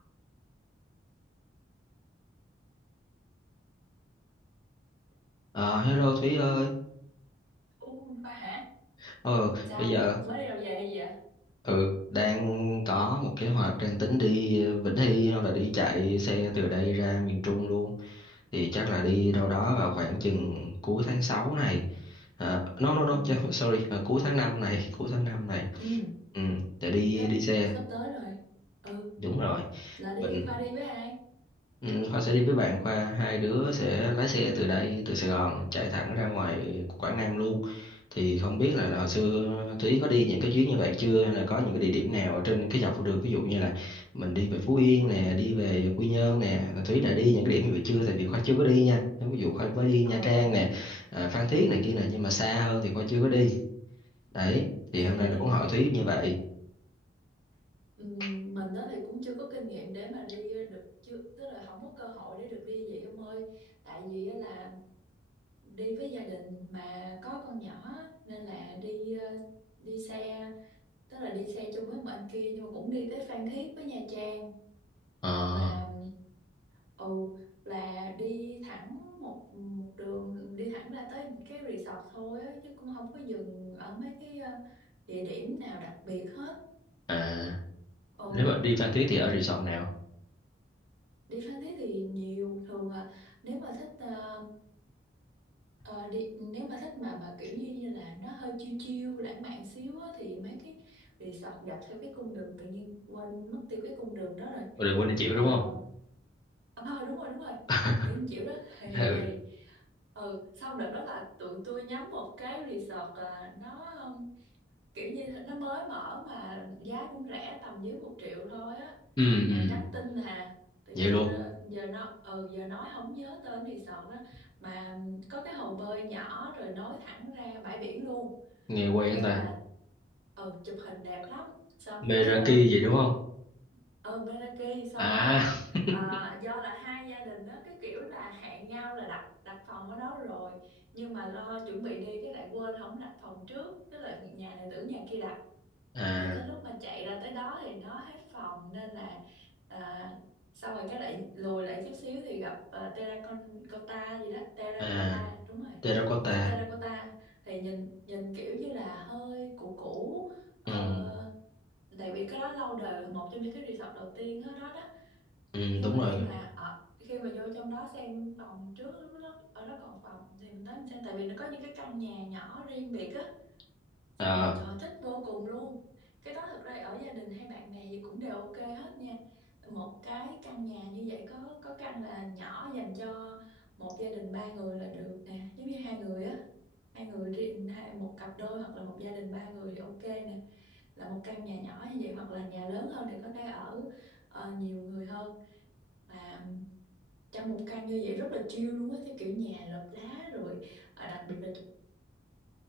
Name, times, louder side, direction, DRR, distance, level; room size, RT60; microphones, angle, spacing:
voice 1, 5.5-6.7 9.0-10.2 11.6-25.6 26.3-27.7 29.2-30.4 31.8-53.6 54.3-56.4 58.2-58.3 75.2-75.7 87.1-87.6 88.3-89.9 104.8-105.6 107.7-108.1 108.9-109.2 119.2-119.8 120.9-121.3 128.7-129.4 132.0-133.1 135.0-135.7 145.9-146.4 154.8-155.2 155.8-156.5 160.7-161.0 165.5-166.2 174.2-174.6, left 1 dB, 25° left, -1 dB, 0.4 m, -27 dB
voice 2, 7.8-8.6 9.7-9.9 10.2-11.2 19.3-19.6 23.1-23.5 25.7-26.1 27.2-27.3 27.9-28.4 28.8-29.1 30.0-31.1 38.8-39.2 46.9-47.4 50.1-50.4 54.9-55.6 58.0-64.8 65.6-69.4 69.8-70.7 71.1-74.5 75.5-76.1 77.0-86.6 88.2-88.6 91.3-94.5 95.8-104.7 105.3-105.8 106.8-107.6 108.0-109.8 110.1-114.5 114.9-118.9 119.5-120.5 120.9-128.3 129.1-129.5 130.4-131.5 131.8-132.6 134.0-135.5 135.9-145.4 146.2-150.2 150.5-155.8 156.2-161.3 161.9-165.1 165.8-173.3 174.2-175.7 176.2-179.2 179.6-186.4 186.9-195.6 196.1-196.6 197.3-201.6, right 1 dB, 75° right, -1 dB, 0.7 m, -40 dB
2.3 x 2.1 x 2.6 m, 0.68 s
head